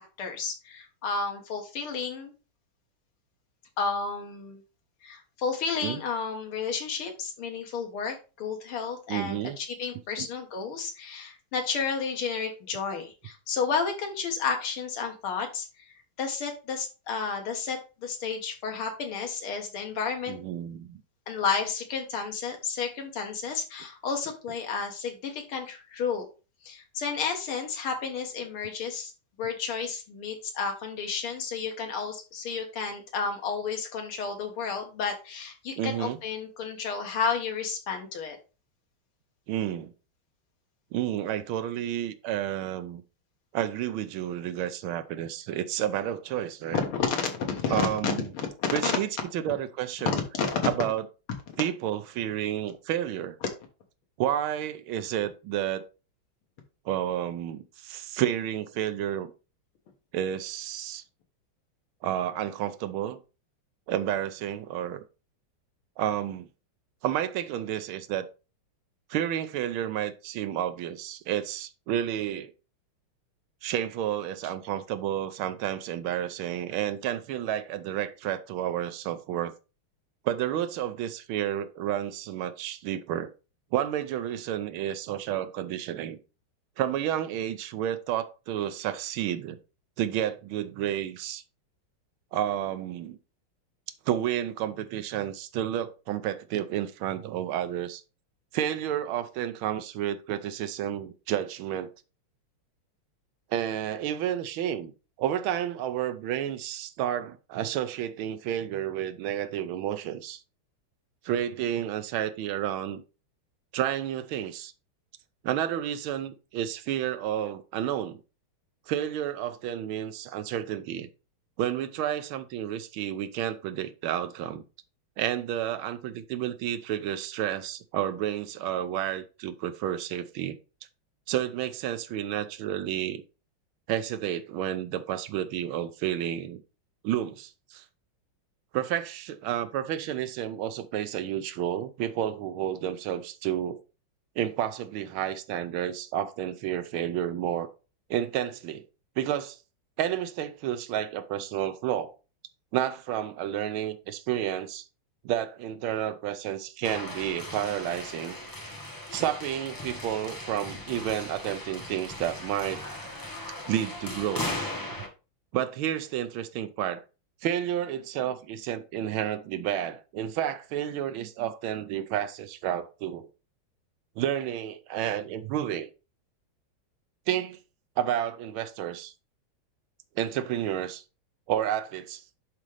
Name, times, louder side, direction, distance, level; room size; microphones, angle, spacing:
voice 1, 0.0-2.3 3.8-4.6 5.0-20.4 21.3-26.3 26.6-29.1 29.4-38.4 46.7-47.2 47.5-49.0 50.3-50.6, left 5 dB, 90° left, 2.3 m, -31 dB
voice 2, 9.1-9.6 10.2-10.3 20.3-21.0 35.8-36.2 39.5-39.9 40.9-43.0 43.5-46.8 47.7-48.3 48.7-49.1 49.3-50.2 50.6-51.0 51.6-53.4 54.2-55.8 56.9-59.3 60.1-61.0 62.0-63.2 63.9-65.0 66.0-66.5 67.0-68.3 69.1-72.5 73.6-79.5 80.2-83.3 83.7-86.2 86.8-89.6 90.0-91.4 92.3-93.2 94.1-98.0 98.5-101.9 103.5-104.9 105.2-110.4 111.2-113.0 113.7-114.7 115.4-118.2 118.9-121.1 121.6-124.6 125.2-130.6 131.3-133.2 133.9-136.6 137.0-137.8 138.7-143.8 144.4-147.7 148.1-148.8 149.2-149.6 150.0-152.1 152.7-154.8 155.2-158.4 159.1-162.8 163.7-164.5 165.5-167.0 167.4-173.3 174.2-175.9 177.3-177.6 178.0-179.1 180.2-181.0 181.5-182.2, right 11 dB, 85° right, 1.5 m, -30 dB
tap dancing, 156.8-165.1, left 1 dB, 10° left, 1.1 m, -38 dB
10.5 x 3.7 x 3.3 m
omnidirectional pair, 2.3 m